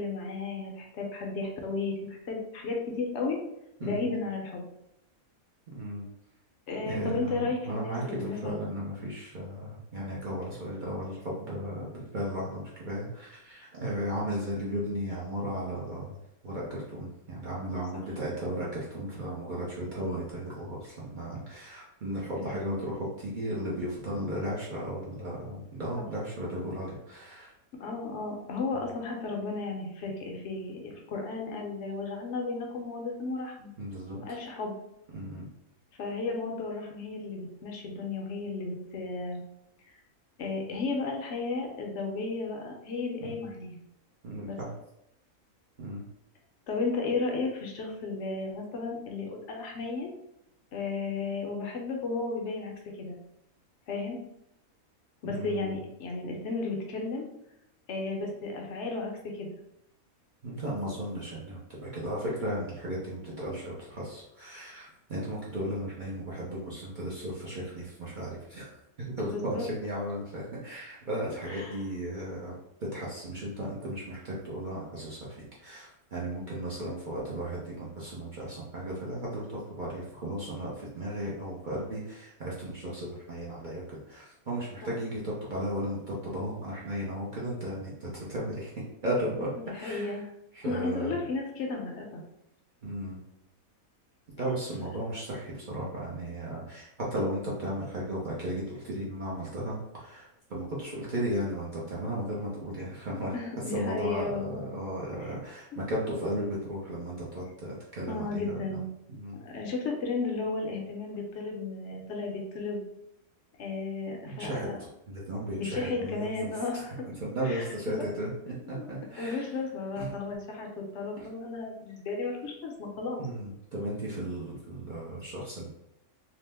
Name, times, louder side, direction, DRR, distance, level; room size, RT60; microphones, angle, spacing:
voice 1, 0.0-3.4 3.8-4.6 6.7-8.7 17.9-18.0 22.4-22.7 26.0-26.1 27.8-33.7 34.2-34.7 36.0-39.4 40.4-43.8 44.4-44.6 46.7-50.1 50.7-53.2 53.9-54.2 55.2-57.2 57.9-59.5 69.2-69.7 71.4-71.9 84.8-84.9 89.3-90.2 90.6-92.2 103.1-104.7 105.2-105.4 105.7-105.8 108.1-108.9 109.4-112.8 113.6-114.8 115.6-117.1 117.4-118.1 118.7-118.9 119.2-123.3, left 3 dB, 65° left, 1 dB, 0.8 m, -34 dB
voice 2, 6.9-16.2 16.4-27.5 33.8-34.2 35.1-35.5 43.2-43.4 44.2-44.7 45.8-46.0 55.2-55.7 60.4-68.7 69.0-72.6 72.9-88.7 89.0-89.5 89.7-90.2 90.5-91.1 92.8-93.2 94.4-103.3 103.7-104.2 104.5-108.3 109.1-109.4 114.4-114.7 115.1-116.5 117.2-119.5 120.0-120.1 123.2-125.7, equal, 50° right, -6 dB, 0.6 m, -35 dB
2.8 x 2.1 x 3.3 m, 0.82 s
omnidirectional pair, 1.5 m